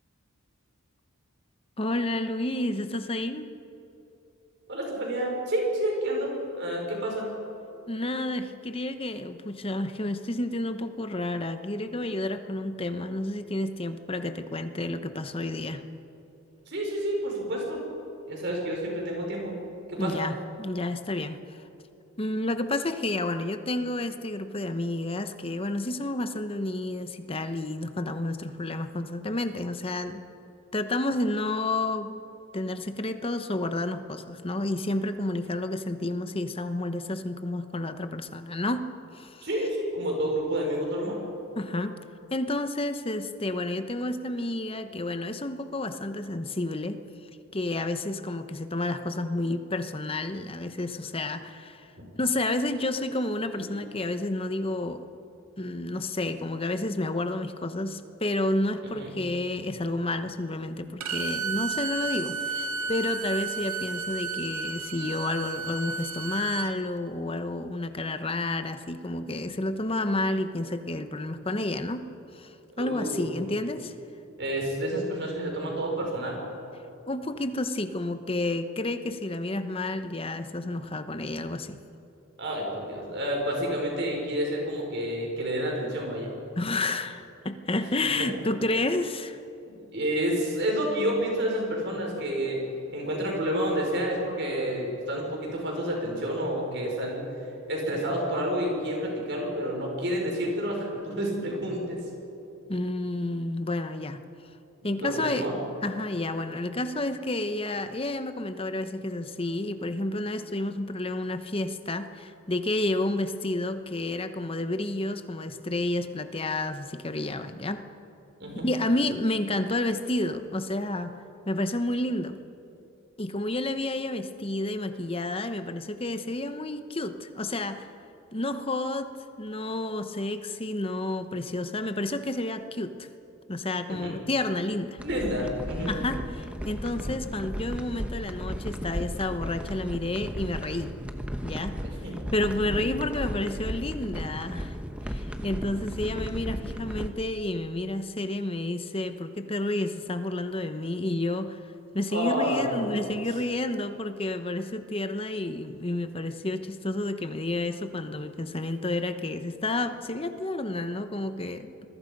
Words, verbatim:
Hola Luis, ¿estás ahí? Hola, Estefanía. Sí, sí, aquí ando. Ah, ¿qué pasa? Nada, es que quería que, pucha, es que me estoy sintiendo un poco rara. Quería que me ayudaras con un tema. No sé si tienes tiempo para que te cuente lo que pasó hoy día. Sí, sí, sí, por supuesto. Ya sabes que yo siempre tengo tiempo. ¿Qué pasa? Ya, ya está bien. Mm, Lo que pasa es que ya, bueno, yo tengo este grupo de amigas que, bueno, sí somos bastante unidas y tal, y nos contamos nuestros problemas constantemente. O sea, tratamos de no tener secretos o guardarnos cosas, ¿no? Y siempre comunicar lo que sentimos si estamos molestas o incómodos con la otra persona, ¿no? Sí, sí, como todo grupo de amigos normal. Ajá. Entonces, este, bueno, yo tengo esta amiga que, bueno, es un poco bastante sensible, que a veces como que se toma las cosas muy personal, a veces, o sea, no sé, a veces yo soy como una persona que a veces no digo, mm, no sé, como que a veces me aguardo mis cosas, pero no es Ujú. porque es algo malo, simplemente porque, no sé, no lo digo. Pero tal vez ella piensa de que si yo hago algún gesto malo o algo, una cara rara, así como que se lo toma mal y piensa que el problema es con ella, ¿no? Algo así, Uh, ¿entiendes? es de esas personas que se toma todo personal. Un poquito sí, como que cree que si la miras mal ya estás enojada con ella, algo así. Ay, por Dios. Ah, básicamente quiere ser como que, que le den atención, vaya. ¿Tú crees? Es, es lo que yo pienso de esas personas que encuentran problemas donde sea, es porque están un poquito faltos de atención o que están estresados por algo y quieren platicarlo, pero no quieren decírtelo hasta que tú les preguntes. Mm, bueno, ya. En No, caso pues de, no. ajá, ya, bueno, el caso es que ella, ella ya me ha comentado varias veces que es así, y por ejemplo, una vez tuvimos un problema en una fiesta de que ella llevó un vestido que era como de brillos, como de estrellas plateadas, así que brillaban, ¿ya? Y Ujú. a mí me encantó el vestido, o sea, me pareció muy lindo. Y como yo la vi a ella vestida y maquillada, me pareció que se veía muy cute. O sea, no hot, no sexy, no preciosa. Me pareció que se veía cute. O sea, como Ujú. tierna, linda. Linda. Ujú. Ajá. Entonces, cuando yo en un momento de la noche estaba, ya estaba borracha, la miré y me reí. ¿Ya? Pero me reí porque me pareció linda. Entonces ella me mira fijamente y me mira seria y me dice, ¿por qué te ríes? ¿Estás burlando de mí? Y yo me seguí riendo, me Ah, seguí riendo porque me pareció tierna y, y me pareció chistoso de que me diga eso cuando mi pensamiento era que se estaba, sería tierna, ¿no? Como que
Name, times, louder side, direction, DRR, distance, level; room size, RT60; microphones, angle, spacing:
voice 1, 1.8-3.5 7.9-15.8 20.0-21.6 22.2-30.2 30.7-32.2 32.5-38.8 39.1-39.5 41.6-42.0 42.3-47.0 47.5-51.9 52.2-55.1 55.6-72.0 72.3-73.9 77.1-81.8 86.6-89.4 102.7-104.2 104.8-105.5 105.8-117.8 118.6-121.2 121.5-122.4 123.2-127.9 128.3-129.1 129.4-133.1 133.5-135.0 135.9-140.9 141.4-141.8 142.3-144.8 145.1-151.6 151.9-161.9, left 2 dB, 25° left, 9 dB, 1.0 m, -30 dB
voice 2, 4.7-7.3 16.7-17.8 18.3-19.5 19.9-20.2 39.4-41.2 53.5-53.8 58.8-59.1 72.8-73.6 74.4-76.4 82.4-86.3 88.2-88.3 89.9-92.6 92.9-97.2 97.7-102.0 104.8-105.6 118.4-118.7 133.9-134.2 135.0-135.9 141.8-142.2 142.6-142.9 152.1-153.2, equal, 55° right, 0 dB, 5.7 m, -29 dB
Bowed string instrument, 61.0-66.7, right 4 dB, 90° right, 2.0 m, -32 dB
sound 1, 135.0-147.1, equal, 5° right, 1.0 m, -35 dB
26.5 x 21.5 x 5.4 m, 2.9 s
head